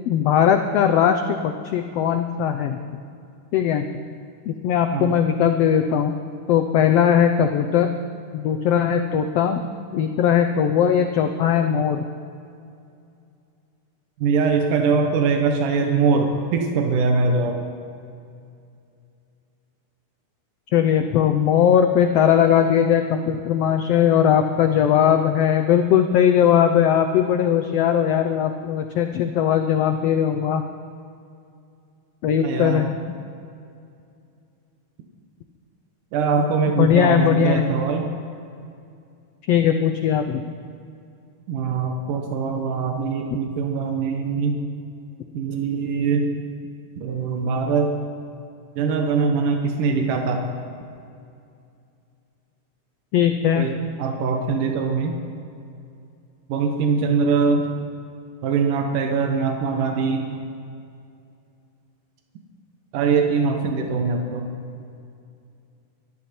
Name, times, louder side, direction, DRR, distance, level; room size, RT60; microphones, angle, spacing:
voice 1, 0.1-2.8 3.5-3.9 4.5-6.2 6.5-7.9 8.3-12.0 20.7-30.6 32.2-32.9 36.8-37.7 39.5-40.5 53.1-53.7, left 9 dB, 90° left, 6 dB, 1.3 m, -19 dB
voice 2, 14.2-17.6 32.4-32.9 36.1-38.1 41.5-44.6 45.3-46.3 47.0-47.9 48.8-50.5 53.6-55.2 56.5-57.7 58.4-60.3 62.9-64.5, right 5 dB, 85° right, 3 dB, 2.6 m, -22 dB
24.5 x 11.5 x 4.3 m, 2.5 s
omnidirectional pair, 3.6 m